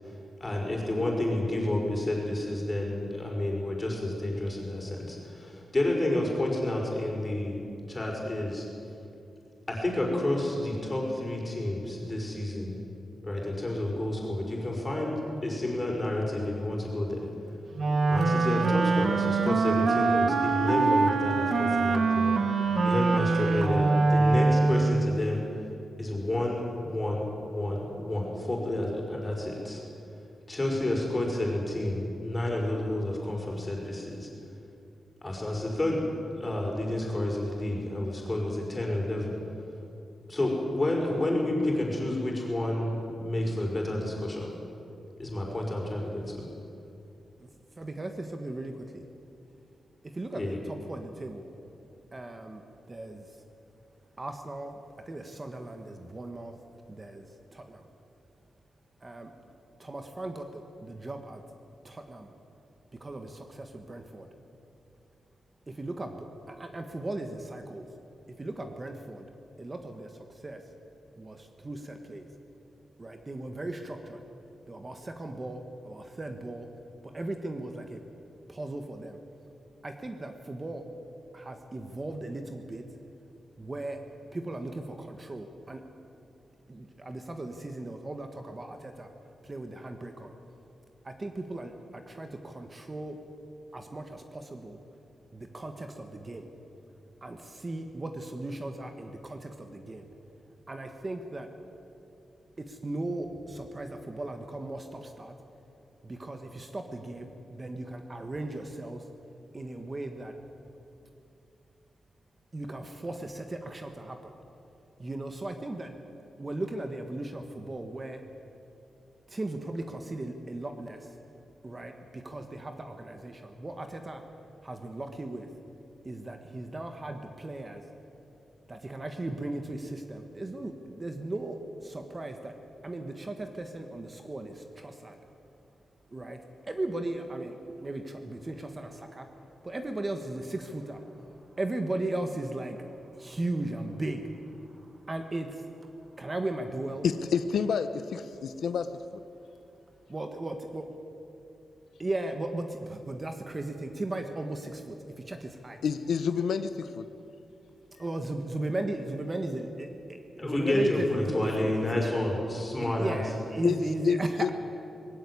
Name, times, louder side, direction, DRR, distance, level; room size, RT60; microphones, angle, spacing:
voice 1, 0.4-8.7 9.7-12.8 13.2-15.2 15.4-17.3 18.1-22.4 22.8-25.4 26.0-29.8 30.5-34.3 35.2-36.0 36.4-39.4 40.3-44.5 45.2-46.4 50.3-50.6 160.4-163.2, left 1 dB, 20° left, -1 dB, 5.4 m, -30 dB
Wind instrument woodwind instrument, 17.8-25.2, right 3 dB, 50° right, 1.2 m, -24 dB
voice 2, 47.8-49.0 50.1-51.5 52.1-53.3 54.2-54.8 55.1-56.5 56.9-57.3 57.5-57.9 59.0-59.3 59.8-61.4 61.8-62.3 63.0-64.3 65.7-67.9 68.4-69.3 69.6-70.1 70.4-70.6 71.2-72.3 73.0-74.2 74.7-76.7 77.0-78.0 78.5-79.2 79.8-80.8 81.3-82.8 83.6-84.0 84.3-85.8 86.7-89.1 89.4-90.3 91.0-93.2 93.7-94.8 95.3-96.5 97.2-100.1 100.7-101.5 102.7-105.3 106.0-109.0 109.5-110.3 112.5-114.3 115.0-115.9 116.4-118.2 119.3-121.1 121.6-124.2 124.6-125.5 126.0-127.8 128.7-132.5 132.8-135.2 136.1-136.4 136.7-139.3 139.6-142.8 143.0-147.0 150.1-150.8 152.0-155.0 155.3-155.8 158.0-162.0 162.8-164.5, right 2 dB, 25° right, 5 dB, 1.4 m, -37 dB
voice 3, 147.0-149.2 155.8-157.1 163.6-163.8 164.0-164.5, left 6 dB, 90° left, 11 dB, 0.8 m, -28 dB
20.5 x 16.0 x 9.8 m, 2.7 s
wide cardioid pair, 140°, 0 cm